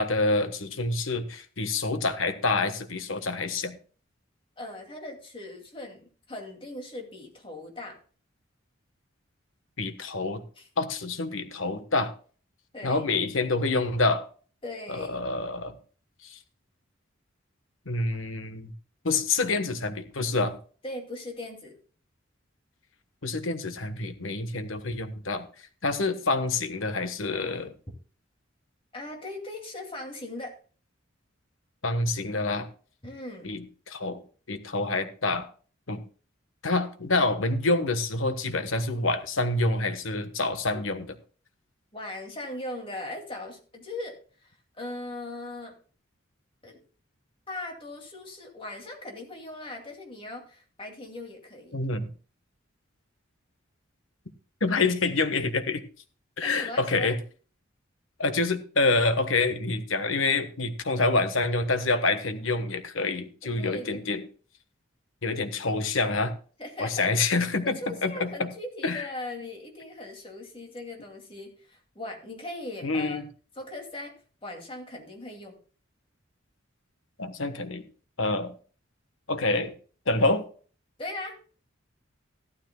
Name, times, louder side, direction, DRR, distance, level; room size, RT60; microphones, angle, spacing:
voice 1, 0.0-3.8 9.8-10.4 10.8-12.1 12.8-14.2 14.9-15.7 16.3-16.4 17.9-18.7 19.0-20.6 23.2-25.5 25.8-27.7 31.8-32.7 33.4-34.2 34.5-35.5 35.9-36.0 36.6-41.2 51.7-52.1 54.6-55.8 56.4-57.2 58.2-64.2 65.2-66.3 66.8-68.5 68.8-69.1 72.8-73.2 77.2-77.8 78.2-78.5 79.3-79.7 80.1-80.4, left 3 dB, 90° left, 9 dB, 1.3 m, -27 dB
voice 2, 4.6-8.0 10.6-10.7 12.7-13.1 14.6-15.3 20.8-21.8 28.9-30.5 33.0-33.5 41.9-44.2 44.4-44.5 44.8-45.7 46.6-46.8 47.5-51.8 56.4-57.2 63.4-64.0 66.6-67.1 67.6-73.2 73.6-74.1 74.4-75.5 81.0-81.4, left 2 dB, 25° left, 2 dB, 2.5 m, -39 dB
14.5 x 12.5 x 2.3 m, 0.40 s
head